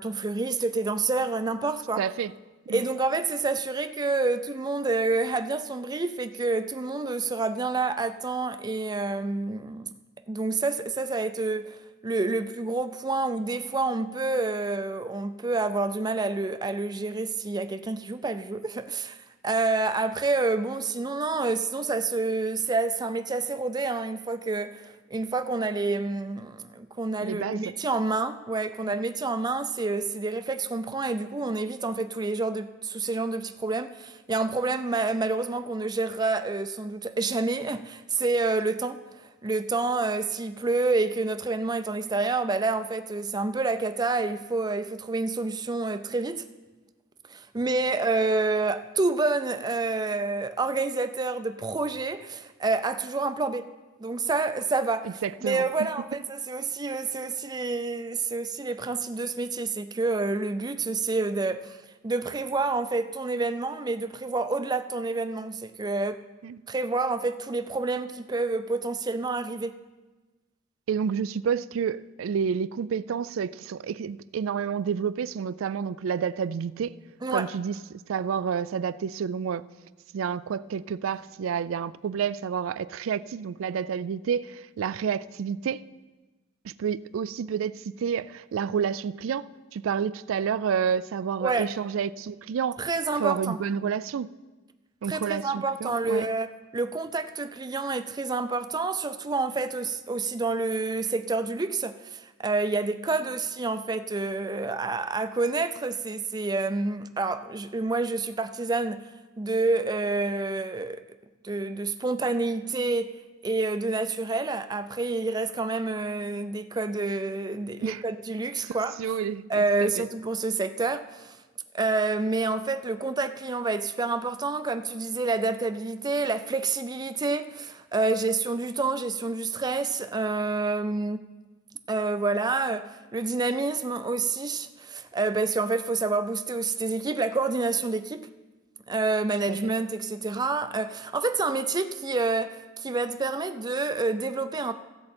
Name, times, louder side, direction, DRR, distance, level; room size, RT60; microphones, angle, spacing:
voice 1, 0.0-2.0 2.7-9.9 10.3-11.8 12.0-19.2 19.4-39.0 39.4-46.4 47.3-53.7 54.0-61.8 62.0-66.2 66.7-69.7 77.2-77.5 91.4-91.7 92.8-93.6 95.0-109.0 109.4-111.0 111.4-113.1 113.4-118.9 119.5-121.4 121.7-131.3 131.9-132.8 133.1-138.3 138.9-144.7, right 3 dB, 20° right, 10 dB, 0.4 m, -28 dB
voice 2, 2.0-2.3 2.7-2.8 27.2-27.6 28.8-28.9 55.0-55.6 66.4-66.6 70.9-76.9 77.3-79.6 80.1-85.8 86.6-89.5 89.7-92.8 93.2-94.3 95.0-96.3 117.8-118.0 118.7-120.1 139.5-139.7, right 7 dB, 80° right, 17 dB, 0.4 m, -29 dB
15.5 x 7.5 x 4.3 m, 1.2 s
head